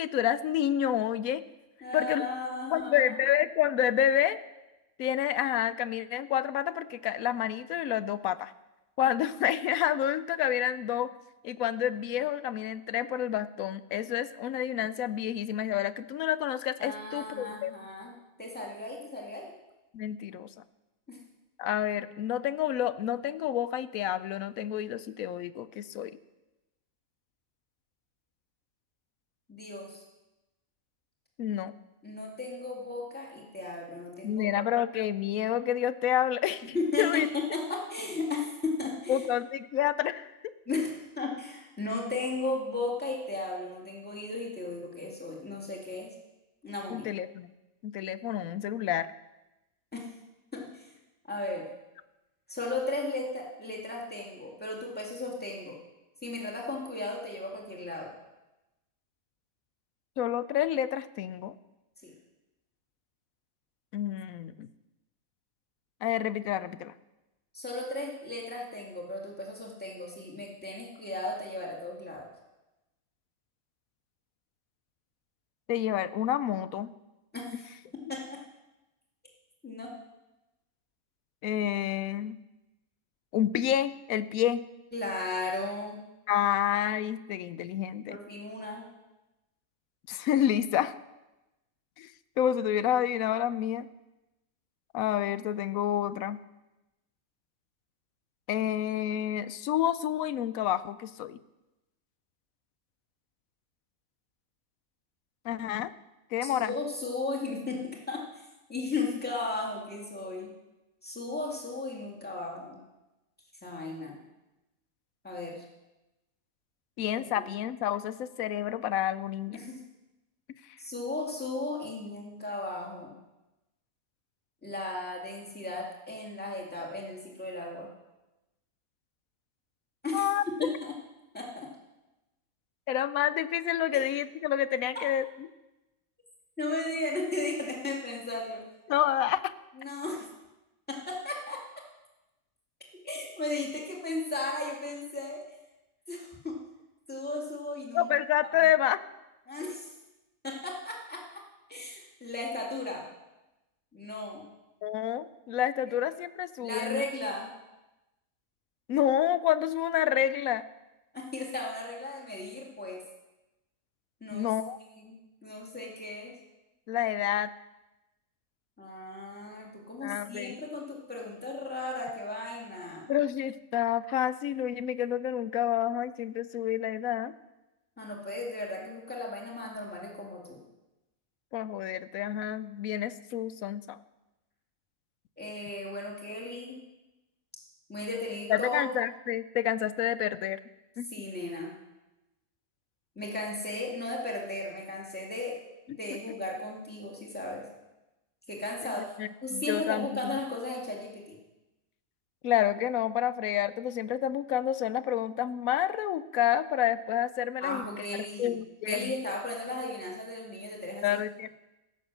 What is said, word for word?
tú eras niño, oye, porque cuando es Ah, bebé, cuando es bebé, tiene, ajá, camina en cuatro patas porque ca- las manitos y las dos patas. Cuando es adulto, camina en dos. Y cuando es viejo, camina en tres por el bastón. Eso es una adivinanza viejísima. Y ahora que tú no la conozcas, es tu problema. ajá. ¿Te salió ahí? ¿Te salió ahí? Mentirosa. A ver, no tengo, blo- no tengo boca y te hablo, no tengo oídos y te oigo. ¿Qué soy? Dios, No. no tengo boca y te hablo, no tengo... Nena, pero qué miedo que Dios te hable. Yo vi busca un psiquiatra. No tengo boca y te hablo, no tengo oídos y te oigo. ¿Qué soy? No sé qué es. Una Un mosca. teléfono. Un teléfono, un celular. A ver, solo tres letra- letras tengo, pero tu peso sostengo. Si me tratas con cuidado, te llevo a cualquier lado. Solo tres letras tengo. Sí. Mm. A ver, repítela, repítela. Solo tres letras tengo, pero tu peso sostengo. Si me tienes cuidado, te llevaré a todos lados. De llevar una moto. No. eh, un pie, el pie. Claro, Ah, viste, qué por inteligente. fin una. Lisa, como si tuvieras adivinado las mías. A ver, te tengo otra. Eh, subo, subo y nunca bajo, ¿qué soy? Ajá, ¿qué Subo, demora? subo y nunca, y nunca bajo, ¿qué soy? Subo, subo y nunca bajo. ¿Qué es esa vaina? A ver. Piensa, piensa, usa ese cerebro para algo, niña. Subo, subo y nunca bajo. La densidad en las etapas, en el ciclo del agua. Ah, era más difícil lo que dijiste que lo que tenía que decir. No me digas, no me digas, déjame pensarlo. No, No, me dijiste que pensara, yo pensé. Subo, subo y no nunca pensaste de bajo. más. La estatura. No. No, la estatura siempre La sube, niña. regla. No, ¿cuándo sube una regla? O sea, una regla de medir, pues. No No, sé, no sé qué es. la edad. Ah, tú como A ver. siempre con tus preguntas raras, qué vaina. Pero si está fácil, oye, me quedo que nunca baja y siempre sube la edad. Ah, no puedes, de verdad que busca las vainas más normales como tú. Para joderte, ajá. Vienes tú, sonsa. Eh, bueno, Kelly, muy Ya te detenidito. cansaste, te cansaste de perder. Sí, nena. Me cansé, no de perder, me cansé de, de jugar contigo, sí sabes. Qué cansado. Tú Yo siempre estás buscando las también. cosas en ChatGPT. Claro que no, para fregarte, tú siempre estás buscando son las preguntas más rebuscadas para después hacérmelas y Ajo, quedar Kelly. Kelly, huyendo. estaba poniendo las adivinanzas de los niños de tres a Claro siete. que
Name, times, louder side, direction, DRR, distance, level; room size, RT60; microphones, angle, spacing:
voice 1, 0.0-1.4 1.9-2.3 2.7-4.4 5.0-8.5 9.0-11.1 11.4-17.7 19.9-20.5 21.6-26.1 31.4-31.7 34.2-36.6 37.0-37.3 39.1-40.3 46.9-47.5 47.8-49.1 60.2-61.5 63.9-64.7 66.0-66.9 75.7-76.9 81.4-82.4 83.3-84.6 86.3-88.2 90.1-90.9 92.0-92.1 92.4-93.9 94.9-96.4 98.5-101.4 105.4-105.9 106.3-106.7 117.0-119.6 130.1-130.7 132.9-135.2 138.9-139.5 147.9-149.0 154.8-157.0 158.9-160.6 164.3-164.8 166.9-167.5 170.0-170.6 173.1-177.3 181.5-184.0 188.5-190.6 191.0-191.1 199.2-200.1 202.4-208.0 208.4-209.2 211.0-211.5, left 11 dB, 80° left, 15 dB, 1.0 m, -29 dB
voice 2, 1.8-3.1 16.8-19.5 21.1-21.2 29.5-30.0 32.0-34.6 36.7-39.3 40.7-46.1 46.6-47.1 49.9-50.1 50.5-50.9 51.3-51.7 52.5-55.8 56.2-58.1 62.0-62.1 67.5-72.2 77.3-77.5 77.9-78.4 79.6-79.9 84.9-86.0 88.1-88.9 106.4-110.5 111.0-112.8 113.6-114.2 115.2-115.6 117.1-117.5 119.5-119.8 120.8-123.1 124.6-127.9 130.0-130.3 130.6-130.9 131.3-131.7 136.6-138.6 139.8-140.3 140.9-141.6 143.0-145.4 146.1-146.6 147.1-148.1 149.5-149.9 150.4-151.4 151.7-153.0 153.9-154.5 155.9-156.0 156.6-157.5 161.1-163.0 164.2-164.5 165.0-165.1 165.4-166.4 168.8-173.1 178.0-180.6 185.4-186.8 187.9-188.8 191.1-191.7 193.2-195.6 195.9-197.6 198.5-199.2 199.4-201.4 207.6-208.5 208.9-211.2, left 2 dB, 5° left, -2 dB, 2.2 m, -35 dB
15.5 x 7.0 x 6.2 m, 0.99 s
omnidirectional pair, 1.5 m